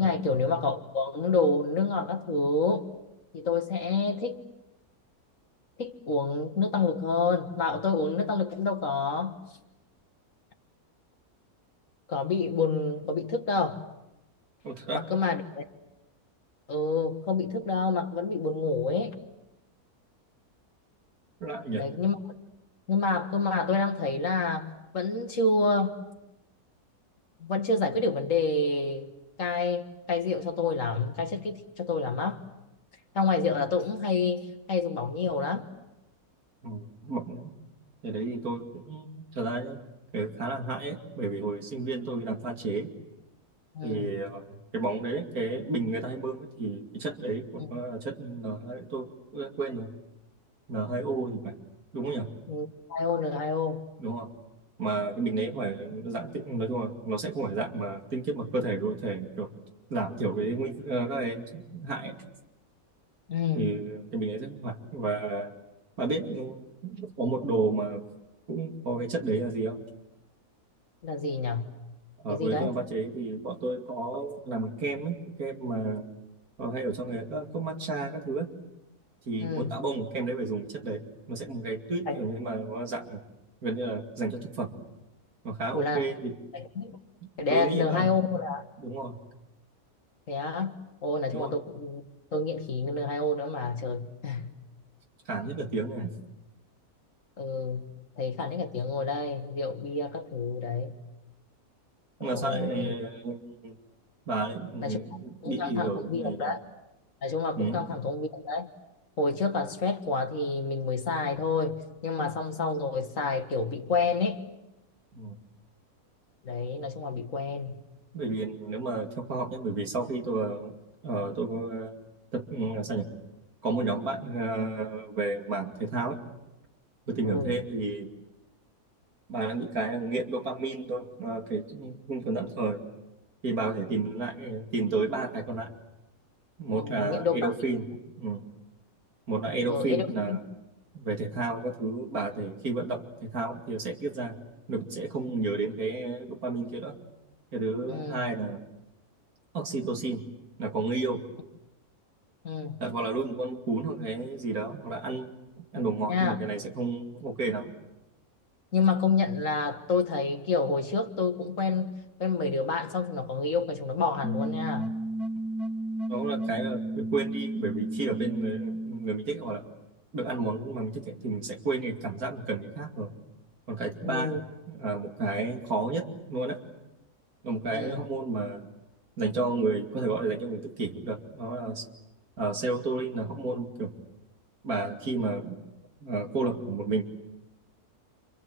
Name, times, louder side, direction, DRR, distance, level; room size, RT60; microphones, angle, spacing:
voice 1, 0.0-2.9 3.3-4.4 5.8-9.3 12.1-13.8 14.9-15.6 16.7-19.1 21.7-22.2 22.9-26.0 27.4-29.1 29.4-32.4 33.2-35.7 43.8-44.1 47.6-47.7 52.5-53.8 63.3-63.7 71.0-71.7 72.3-72.7 79.4-79.7 82.1-82.2 85.7-86.1 86.5-87.0 87.4-88.6 90.3-90.7 91.0-92.0 92.3-94.5 97.4-97.9 98.2-100.9 102.2-102.9 104.8-105.0 105.4-106.6 107.2-108.7 109.2-114.4 116.4-117.7 127.2-127.5 136.7-137.5 139.7-140.4 147.9-148.3 152.4-152.8 156.1-156.4 158.7-161.9 162.2-164.9 174.0-174.4 177.7-178.0, left 4 dB, 60° left, 7 dB, 2.0 m, -28 dB
voice 2, 14.6-15.1 21.4-21.9 36.6-37.5 38.0-39.8 40.1-42.9 43.8-44.4 44.7-49.9 50.7-51.6 51.9-52.3 54.0-54.3 54.8-59.5 59.9-62.2 63.5-65.5 66.0-68.0 68.5-69.8 72.2-76.1 76.6-78.5 79.3-81.0 81.3-83.2 83.6-84.7 85.4-86.4 87.5-88.1 88.8-89.2 91.3-91.5 95.3-96.1 102.2-103.7 104.3-106.6 107.6-107.8 115.1-115.4 118.1-120.7 121.0-122.0 122.3-123.1 123.6-126.2 127.1-128.1 129.3-132.8 133.4-135.7 136.6-137.8 138.2-138.4 139.3-140.4 140.9-144.4 144.7-147.0 147.5-148.6 149.5-150.2 150.6-151.2 152.8-157.7 166.1-169.6 170.1-173.1 173.7-174.4 174.7-176.6 177.4-178.7 179.2-181.9 182.4-183.9 184.6-185.6 186.0-187.0, right 3 dB, 70° right, 3 dB, 3.0 m, -31 dB
sound 1, 164.2-169.2, right 1 dB, ahead, 0.5 m, -33 dB
29.5 x 26.0 x 7.7 m, 0.95 s
omnidirectional pair, 1.6 m